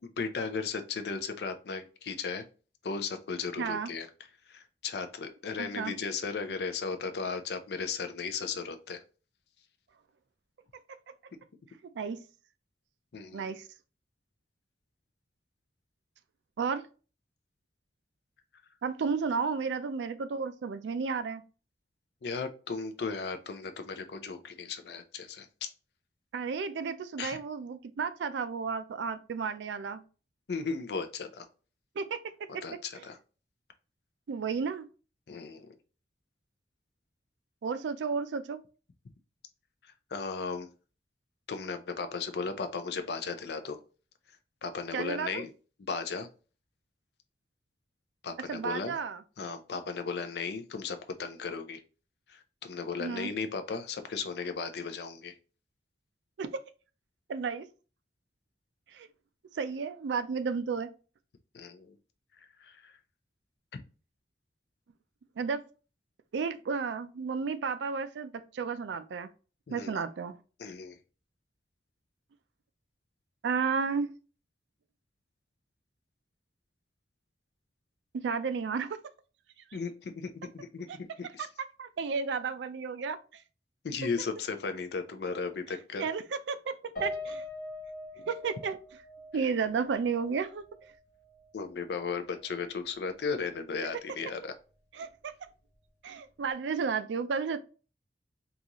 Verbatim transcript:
बेटा अगर सच्चे दिल से प्रार्थना की जाए तो सफल जरूर हाँ। होती है। छात्र रहने हाँ। दीजिए सर, अगर ऐसा होता तो आज आप मेरे सर नहीं ससुर होते। नाइस। हम्म। नाइस। और अब तुम सुनाओ, मेरा तो मेरे को तो और समझ में नहीं आ रहा है। यार तुम तो, यार तुमने तो मेरे को जोक ही नहीं सुनाया अच्छे से। अरे तेरे तो सुनाई, वो वो कितना अच्छा था, वो आग आग पे मारने वाला। बहुत अच्छा था। बहुत अच्छा था। वही ना। हम्म। और सोचो, और सोचो। अम, तुमने अपने पापा से बोला पापा मुझे बाजा दिला दो। पापा ने क्या बोला दिला दो? नहीं। बाजा। पापा अच्छा, ने बोला। बाजा। हाँ, पापा ने बोला नहीं, तुम सबको तंग करोगी। तुमने बोला नहीं हम्म। नहीं पापा, सबके सोने के बाद ही बजाऊंगी। नाइस। सही है, बात में दम तो है। हम्म। मतलब एक अ, मम्मी पापा वर्सेस बच्चों का सुनाते हैं। मैं हम्म। सुनाती हूँ। हम्म। आ, याद नहीं आ रहा। ये ज्यादा फनी हो गया। ये सबसे फनी था तुम्हारा अभी तक का। है ना? ये ज्यादा फनी हो गया। मम्मी पापा और बच्चों का जोक सुनाते हो, रहने दो, याद ही नहीं आ रहा। बाद में सुनाती हूँ, कल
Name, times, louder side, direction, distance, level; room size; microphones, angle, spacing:
voice 1, 0.2-2.4 2.8-4.1 4.5-9.0 13.1-13.4 22.2-25.7 27.2-27.4 30.5-31.5 32.6-33.2 35.3-35.7 40.1-40.7 41.5-43.8 44.6-45.5 45.8-46.3 48.2-49.0 49.4-51.8 52.3-55.3 61.5-61.9 62.6-63.0 69.7-70.0 70.6-71.0 79.7-80.9 81.3-81.5 83.8-86.1 91.5-94.5, left 5 dB, 65° left, 0.4 m, -36 dB
voice 2, 3.6-3.9 5.6-5.9 11.9-12.2 13.3-13.7 16.6-16.8 18.8-21.4 26.3-30.0 32.0-32.2 32.5-32.6 34.3-34.9 37.6-38.6 44.9-45.4 48.5-49.2 53.0-53.3 56.4-56.5 57.3-57.7 58.9-59.1 59.5-60.9 65.4-65.6 66.3-69.3 69.7-70.3 73.4-74.1 78.1-79.0 80.9-81.0 81.4-83.4 86.0-87.5 88.2-88.8 89.3-90.6 94.9-95.3 96.0-97.6, right 5 dB, 85° right, 0.4 m, -32 dB
Piano, 87.0-91.4 91.8-92.0 92.4-92.5, left 2 dB, 50° left, 1.1 m, -42 dB
3.9 x 2.4 x 2.9 m
head